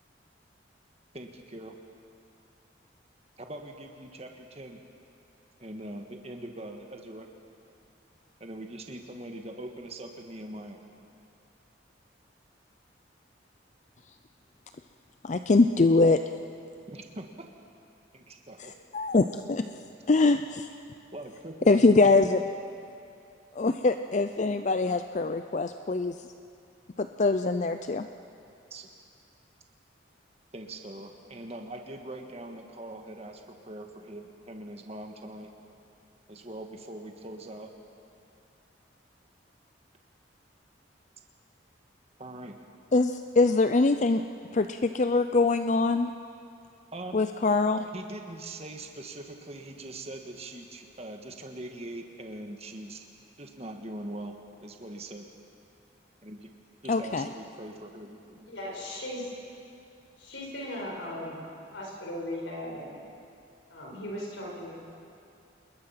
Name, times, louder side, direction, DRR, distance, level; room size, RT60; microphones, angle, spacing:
voice 1, 1.1-1.7 3.4-4.8 5.6-7.3 8.4-10.8 16.9-17.3 18.1-18.7 21.1-22.3 28.7-28.9 30.5-35.5 36.3-37.7 42.2-42.5 46.9-47.2 47.9-53.1 53.4-54.3 54.6-55.2 56.2-56.5 56.8-58.5, right 1 dB, 35° right, 3 dB, 1.6 m, -42 dB
voice 2, 15.2-16.2 18.9-19.7 20.1-20.7 21.7-22.4 23.6-26.1 27.0-28.1 42.9-44.2 44.5-46.1 47.1-47.9 56.9-57.3, left 3 dB, 40° left, 9 dB, 0.5 m, -23 dB
voice 3, 58.5-59.3 60.2-61.4 61.7-63.0 63.7-64.8, left 1 dB, 85° left, -1 dB, 5.0 m, -37 dB
28.0 x 21.0 x 5.8 m, 2.5 s
head